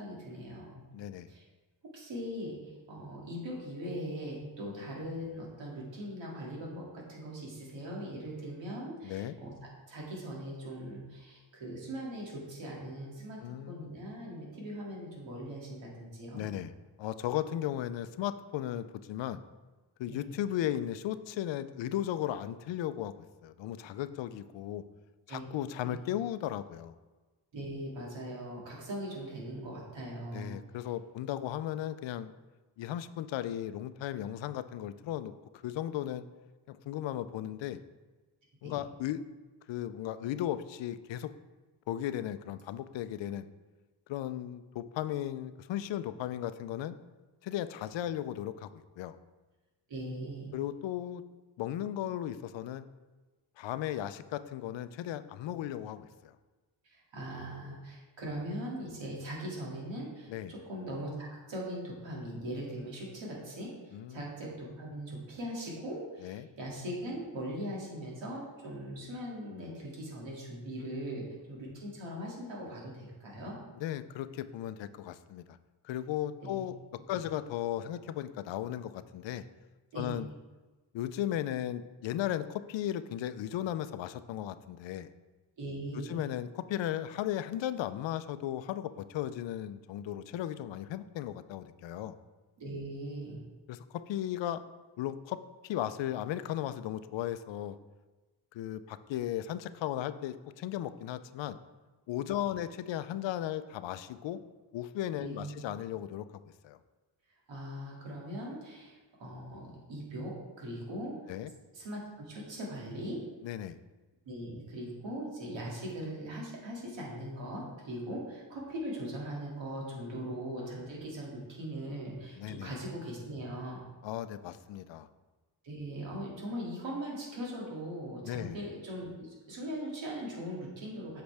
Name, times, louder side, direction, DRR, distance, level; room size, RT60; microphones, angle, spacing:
voice 1, 0.0-0.8 1.3-1.4 1.9-9.5 9.9-16.5 20.1-20.2 25.3-25.4 25.8-26.0 27.5-30.6 38.6-38.8 49.9-50.5 56.8-73.6 76.4-76.6 79.9-80.1 85.6-86.2 92.6-93.4 105.2-105.6 107.5-111.2 111.7-113.2 114.2-123.8 125.6-131.2, equal, 75° right, -3 dB, 2.4 m, -40 dB
voice 2, 0.9-1.3 4.6-4.8 9.0-9.4 13.4-13.9 16.3-16.7 17.0-19.4 20.0-24.8 25.3-26.9 30.3-32.3 32.8-35.3 35.6-36.2 36.7-37.8 38.6-39.2 39.7-41.3 41.9-43.5 44.1-47.0 47.4-49.2 50.5-51.2 51.6-52.9 53.6-56.3 60.3-60.5 63.9-64.2 66.2-66.5 70.8-71.2 73.8-75.6 75.8-76.8 77.1-79.4 79.9-80.3 80.9-85.1 85.9-92.2 93.7-94.6 95.0-97.8 98.5-101.6 102.1-104.4 104.7-106.2 106.6-106.8 111.3-111.5 113.4-113.8 119.9-120.2 122.4-122.7 124.0-125.1 128.2-128.5, left 12 dB, 75° left, 13 dB, 0.5 m, -36 dB
8.0 x 6.0 x 3.4 m, 1.2 s
cardioid pair, 80°, 45 cm